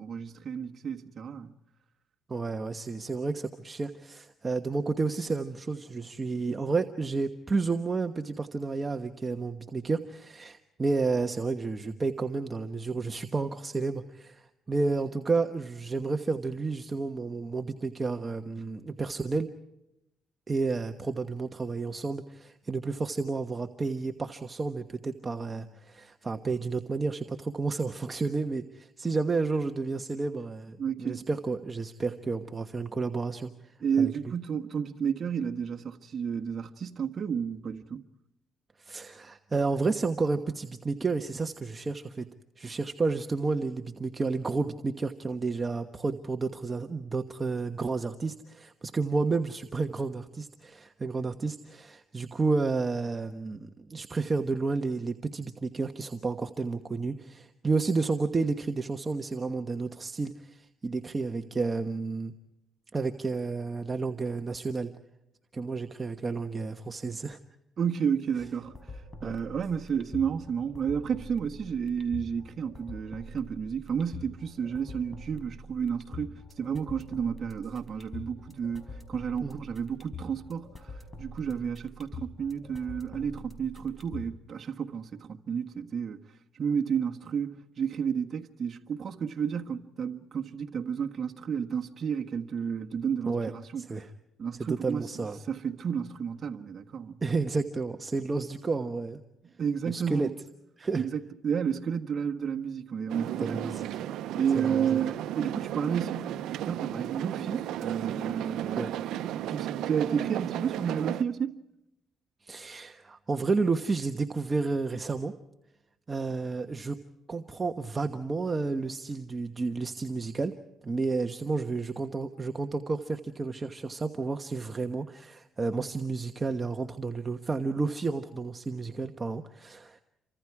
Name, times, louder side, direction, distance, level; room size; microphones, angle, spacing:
voice 1, 0.0-1.5 30.8-31.2 33.8-38.0 67.8-68.7 69.2-86.2 86.5-93.9 94.4-97.2 99.6-100.3 101.0-103.7 104.3-106.4 106.6-108.9 109.3-111.6, right 7 dB, 50° right, 1.5 m, -31 dB
voice 2, 2.3-19.5 20.5-34.1 38.8-42.3 42.6-62.3 62.9-64.9 65.5-67.4 69.2-69.4 79.4-79.6 93.3-93.5 93.8-94.1 94.6-95.4 97.2-99.2 99.9-100.3 100.8-101.0 103.4-103.9 104.5-105.0 108.8-108.9 112.4-115.3 116.1-117.0 117.3-120.5 120.8-130.0, right 3 dB, 30° right, 1.2 m, -31 dB
sound 1, 68.4-84.4, left 2 dB, 20° left, 4.7 m, -45 dB
sound 2, 103.1-111.2, right 12 dB, 85° right, 0.8 m, -34 dB
29.0 x 25.0 x 4.8 m
cardioid pair, 90°, 0 cm